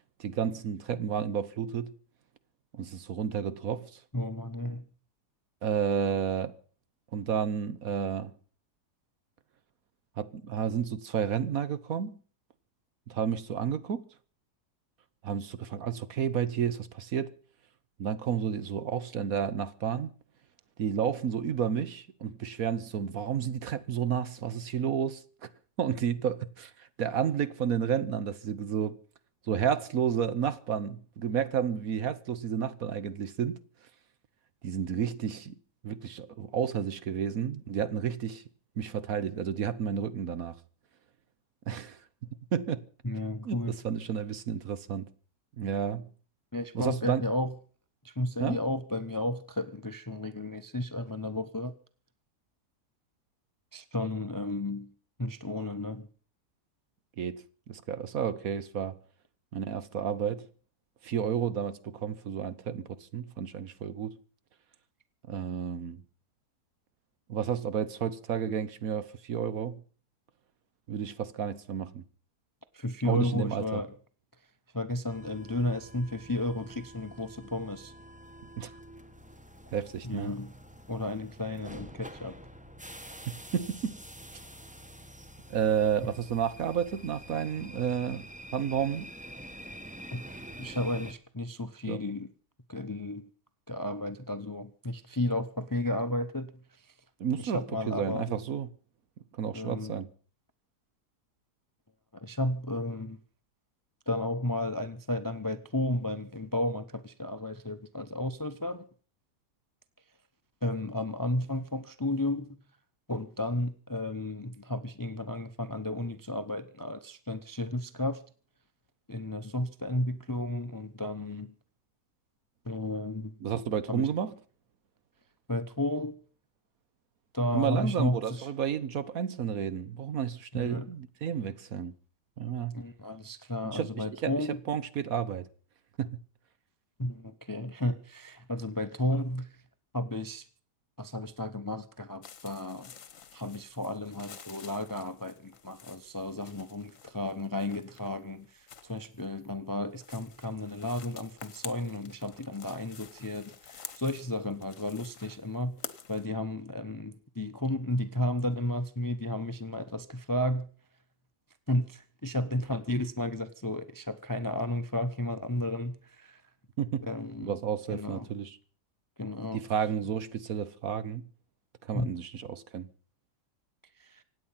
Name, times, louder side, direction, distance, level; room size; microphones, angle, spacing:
voice 1, 0.2-1.9 2.7-4.0 5.6-6.6 7.1-8.3 10.2-12.2 13.1-14.1 15.2-17.3 18.0-20.1 20.8-25.5 25.8-29.0 29.5-33.6 34.6-35.5 35.8-38.4 38.8-40.6 41.7-42.0 42.5-42.8 43.4-45.1 45.6-46.1 46.7-47.2 48.4-48.6 57.2-59.0 59.5-60.5 61.0-64.2 65.3-66.0 67.3-69.8 70.9-72.0 73.0-73.8 78.6-78.7 79.7-80.3 83.3-84.0 85.5-88.3 88.5-89.1 91.9-92.0 97.2-98.7 99.3-100.1 123.4-124.3 127.5-131.9 132.4-132.8 133.7-135.5 136.0-136.2 166.8-167.1 167.4-168.6 169.5-171.2 171.8-172.9, right 8 dB, 60° right, 1.3 m, -31 dB
voice 2, 4.1-4.8 43.0-43.7 46.5-47.5 48.0-51.7 53.7-54.9 55.2-56.1 72.7-73.9 74.7-77.9 80.0-80.5 80.9-82.4 90.1-92.3 92.7-93.2 93.7-96.5 97.4-98.3 99.5-99.9 102.1-103.2 104.1-108.8 110.6-112.5 113.1-118.2 119.1-121.5 122.6-123.3 123.9-124.1 125.5-126.2 127.3-128.5 130.5-130.9 132.7-134.6 137.0-139.5 139.9-140.4 141.0-142.9 143.3-155.8 156.1-160.7 161.7-166.4 167.0-167.5 167.9-168.3 169.2-169.6 171.9-172.1 174.0-174.2, left 1 dB, 20° left, 0.5 m, -33 dB
sound 1, 75.1-91.1, equal, 5° right, 0.9 m, -47 dB
sound 2, 142.2-156.3, left 7 dB, 55° left, 1.4 m, -49 dB
25.5 x 9.3 x 5.7 m
omnidirectional pair, 1.7 m